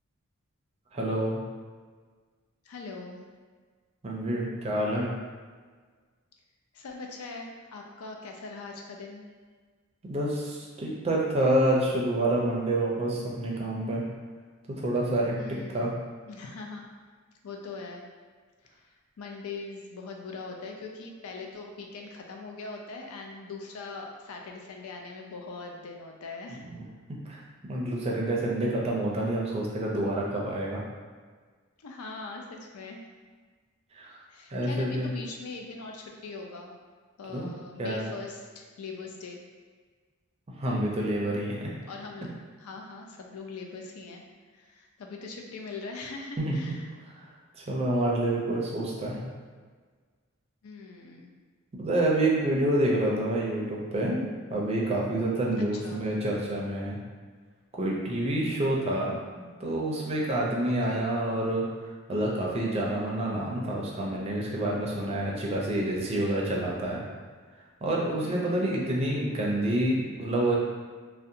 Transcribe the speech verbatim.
Hello. Hello. हाँ जी, क्या हाल है? सब अच्छा है। आपका कैसा रहा आज का दिन? बस ठीक ठाक था। आज दोबारा मंडे वापस अपने काम पे, तो थोड़ा सा हेक्टिक था। हम्म। वो तो है। मंडेज बहुत बुरा होता है क्योंकि पहले तो वीकेंड खत्म हो गया होता है एंड दूसरा सैटरडे संडे आने में बहुत दिन होता है। मतलब सैटरडे संडे खत्म होता नहीं, हम सोचते का दोबारा कब आएगा। हाँ, सच में। खैर, ऐसे अभी भी। तो बीच में एक दिन और छुट्टी होगा। क्यों? क्या मई है? First labours day. हम भी तो लेबर ही हैं। और हम लोग, हाँ हाँ, सब लोग लेबर्स ही हैं। तभी तो छुट्टी मिल रहा है। चलो, हमारे लिए भी कोई सोचता है। हम्म। पता है, अभी एक वीडियो देख रहा था मैं यूट्यूब पे। अभी काफ़ी ज़्यादा न्यूज़ अच्छा। में चर्चा में है। कोई टीवी शो था, तो उसमें एक आदमी ओके। आया और मतलब काफ़ी जाना माना नाम था उसका। मैंने भी उसके बारे में सुना है, अच्छी खासी एजेंसी वगैरह चलाता है। और उसने पता नहीं इतनी गंदी, मतलब वो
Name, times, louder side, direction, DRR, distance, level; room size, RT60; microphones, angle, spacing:
voice 1, 0.9-1.4 4.0-5.1 10.0-14.1 14.8-15.3 15.7-15.9 26.6-26.8 27.3-30.8 34.0-34.2 34.5-35.1 37.3-37.5 37.8-38.1 40.6-41.7 46.4-46.7 47.6-49.3 51.8-57.0 57.8-61.7 62.1-67.0 67.8-70.6, right 1 dB, 30° right, -3 dB, 0.4 m, -28 dB
voice 2, 2.6-3.3 6.7-9.3 15.4-15.9 16.3-16.9 17.4-18.0 19.2-26.6 31.8-33.1 34.3-36.7 37.2-39.4 41.9-42.3 42.6-44.2 44.5-46.9 50.6-51.3 55.7-56.0 60.9-61.1 68.2-68.7, left 3 dB, 85° left, 1 dB, 0.4 m, -41 dB
2.5 x 2.1 x 2.7 m, 1.5 s
head